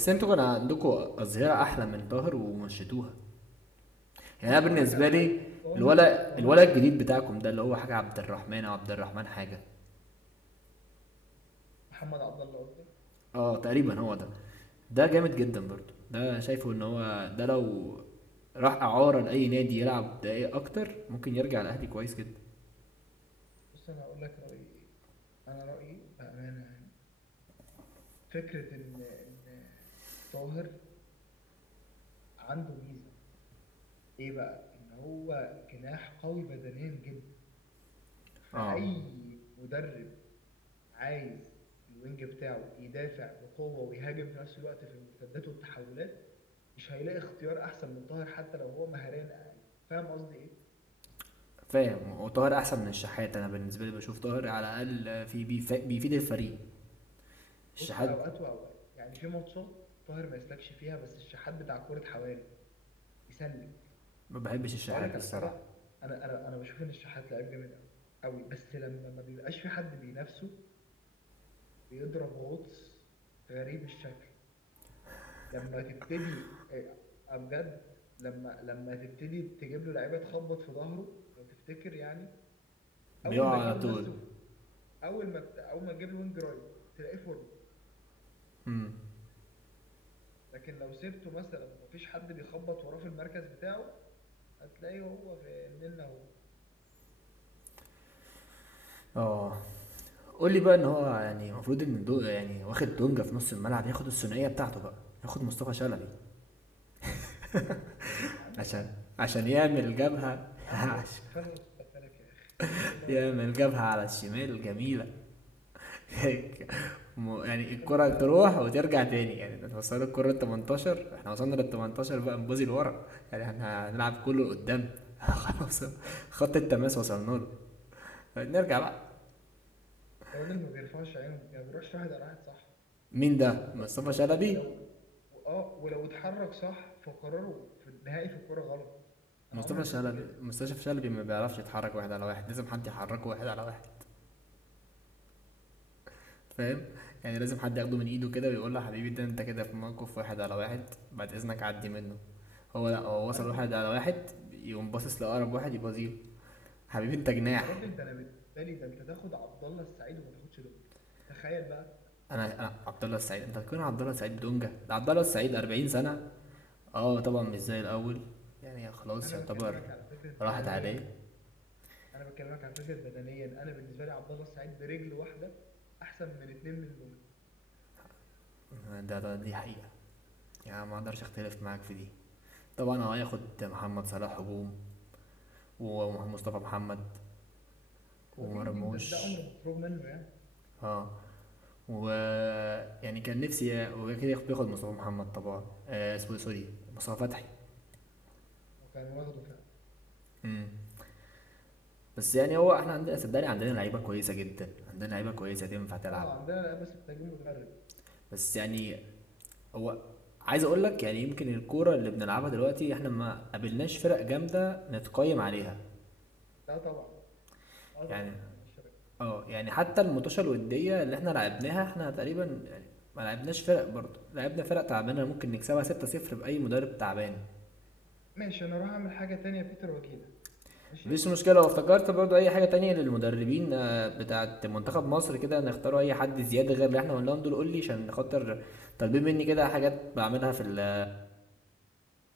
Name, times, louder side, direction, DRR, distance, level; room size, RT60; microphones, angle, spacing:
voice 1, 0.0-3.1 4.2-5.3 5.8-9.6 13.3-14.3 14.9-15.8 16.1-18.0 18.5-22.3 30.0-30.3 38.5-38.8 51.7-56.5 57.8-58.1 64.3-65.1 75.1-75.5 83.3-84.0 88.7-88.9 98.9-99.6 99.9-104.9 105.2-106.1 107.0-108.8 109.2-111.2 112.6-115.1 115.8-116.4 116.7-124.9 125.2-127.5 128.0-128.9 130.2-130.4 133.1-134.6 139.5-143.8 146.6-150.8 151.1-152.2 152.7-156.1 156.9-157.7 162.3-162.7 163.0-166.2 166.9-168.2 168.6-169.8 170.4-171.0 178.7-179.8 180.7-182.1 182.8-184.7 185.8-187.0 188.4-189.3 190.8-191.1 191.9-197.4 200.4-200.7 202.2-206.2 208.3-209.0 209.7-210.0 210.4-215.7 217.7-218.3 219.2-222.8 223.1-227.4 231.0-241.1, equal, 10° right, 6 dB, 1.0 m, -31 dB
voice 2, 4.5-5.3 5.6-6.0 6.3-6.6 11.9-12.9 23.7-24.8 25.5-26.9 28.3-29.9 30.3-30.7 32.4-33.1 34.2-37.2 38.4-40.1 40.9-41.4 41.9-46.1 46.8-49.6 49.9-50.5 57.8-59.7 60.1-62.4 63.3-63.7 64.9-65.6 66.0-67.9 68.2-70.5 71.9-72.9 73.5-74.1 75.5-76.9 77.3-77.8 78.2-81.1 81.4-82.3 83.2-84.2 85.0-86.6 87.0-87.5 90.5-93.9 94.6-96.2 108.4-108.9 109.2-109.3 110.6-111.0 111.3-111.6 111.9-112.5 112.8-113.2 117.8-118.2 130.3-132.6 134.1-134.8 135.3-138.9 139.5-140.3 153.3-153.6 157.6-158.2 158.5-160.8 161.3-161.9 169.2-171.0 172.1-175.5 176.0-177.2 188.3-190.3 198.8-199.6 206.1-207.7 216.7-217.1 217.9-218.7 228.4-230.3 230.9-231.2, left 2 dB, 50° left, 11 dB, 1.0 m, -41 dB
12.0 x 12.0 x 8.8 m, 0.98 s
head